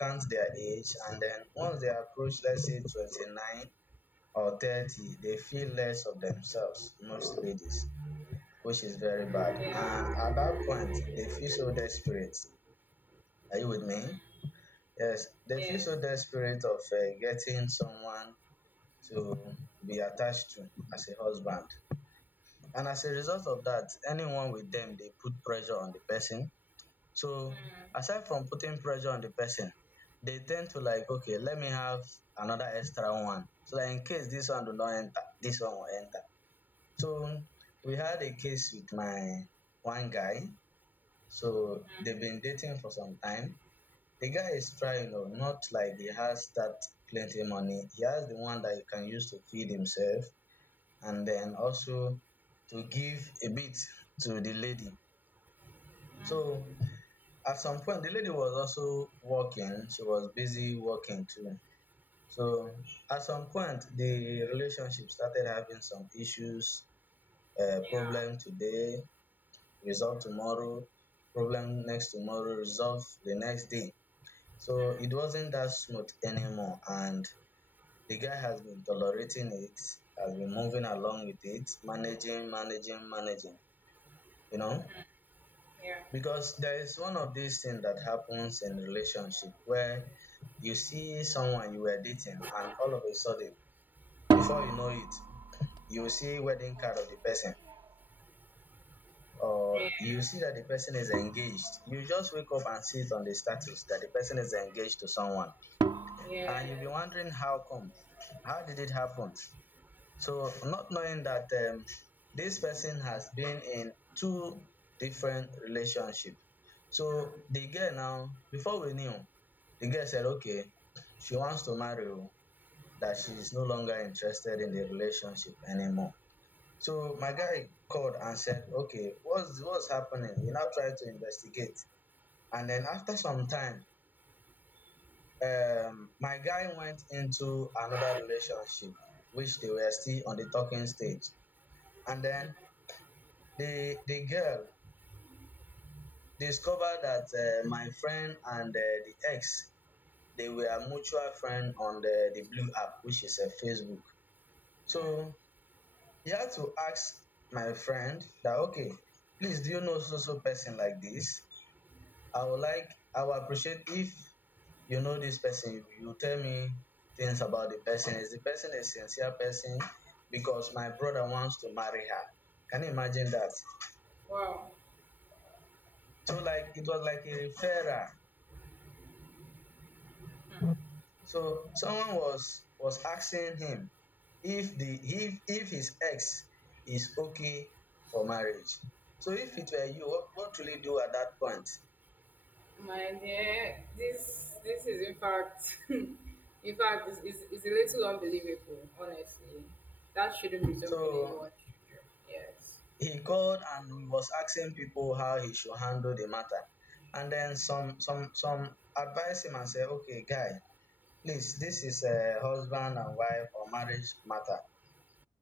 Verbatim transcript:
count their age, and then once they approach, let's say, twenty-nine or thirty, they feel less of themselves, most ladies, which is very bad. And at that point, they feel so desperate. Are you with me? Yes, they feel so Yes. desperate of uh, getting someone to be attached to as a husband. And as a result of that, anyone with them, they put pressure on the person. So Mm. aside from putting pressure on the person, they tend to like, okay, let me have another extra one. So that in case this one do not enter, this one will enter. So we had a case with my one guy. So they've been dating for some time. The guy is trying, oh, not like he has that plenty money. He has the one that he can use to feed himself, and then also to give a bit to the lady. So at some point, the lady was also working. She was busy working too. So at some point, the relationship started having some issues. Uh, Yeah. problem today, resolve tomorrow. Problem next tomorrow, resolve the next day. So it wasn't that smooth anymore, and the guy has been tolerating it, has been moving along with it, managing, managing, managing. You know, Yeah. because there is one of these things that happens in relationship where you see someone you were dating, and all of a sudden, before you know it, you see wedding card of the person, or you see that the person is engaged. You just wake up and see it on the status that the person is engaged to someone, and you'll be Yes. wondering how come, how did it happen? So not knowing that um, this person has been in two different relationships. So the girl now, before we knew, the girl said, okay, she wants to marry you, that she is no longer interested in the relationship anymore. So my guy called and said, okay, what's what's happening? He now tried to investigate. And then after some time, um, my guy went into another relationship, which they were still on the talking stage. And then the the girl discovered that uh, my friend and uh, the ex, they were mutual friend on the, the Blue app, which is a Facebook. So he had to ask my friend that, okay, please, do you know so so person like this? I would like, I would appreciate if you know this person, you, you tell me things about the person. Is the person a sincere person? Because my brother wants to marry her. Can you imagine that? Wow. So like it was like a referral. So someone was was asking him if the if if his ex is okay for marriage. So if it were you, what, what will you do at that point? My dear, this this is in fact in fact it's, it's, it's a little unbelievable, honestly. That shouldn't be something So anyone should do. Yes. he called and was asking people how he should handle the matter. And then some some some advised him and said, okay, guy, please, this is a husband and wife or marriage matter.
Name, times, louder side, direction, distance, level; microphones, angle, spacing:
voice 1, 0.0-3.7 4.3-7.9 8.3-12.5 13.5-18.4 19.0-22.0 22.5-26.5 27.1-29.7 30.2-36.3 37.0-37.5 37.8-39.5 39.8-40.6 41.3-43.6 44.2-50.3 51.0-52.2 52.7-55.0 56.2-57.1 57.4-61.6 62.3-66.8 67.6-69.1 69.8-70.9 71.3-73.9 74.2-77.3 78.1-83.6 84.5-84.9 86.1-93.6 94.3-95.2 95.5-97.6 99.3-105.8 106.2-109.5 110.2-112.1 112.3-114.7 115.0-116.4 116.7-119.3 119.8-120.7 121.0-122.3 123.0-126.1 126.8-131.8 132.5-133.8 135.4-141.3 142.0-142.6 142.9-143.0 143.6-144.7 146.4-149.7 150.4-154.0 154.9-155.4 156.2-157.2 157.5-159.0 159.4-161.7 162.3-164.3 164.9-166.8 167.2-170.0 170.3-172.3 172.7-173.9 176.3-178.2 180.6-180.9 181.2-183.9 184.4-186.4 186.9-187.7 188.1-188.9 189.2-191.8 194.5-194.8 200.9-201.5 203.0-210.6 211.2-214.7, left 3 dB, 25° left, 7.5 m, -36 dB
voice 2, 7.9-8.2 9.2-11.9 14.0-14.2 15.5-15.9 27.5-27.9 41.9-42.2 56.1-56.9 67.8-68.2 74.8-75.0 84.9-85.0 85.8-86.1 92.4-92.9 99.7-100.2 106.2-106.9 117.2-117.3 123.2-123.5 127.4-127.5 137.2-137.3 137.9-138.4 142.3-142.5 145.9-146.0 154.9-155.1 174.3-174.7 179.0-179.6 180.0-181.0 192.8-194.4 194.6-199.7 200.2-201.5 202.3-202.8, right 2 dB, 15° right, 5.7 m, -38 dB
sound 1, 91.5-91.7 92.1-92.6 94.1-98.9 100.6-100.7 101.1-102.0 105.8-107.5, right 5 dB, 45° right, 2.2 m, -35 dB
wide cardioid pair, 135°, 10 cm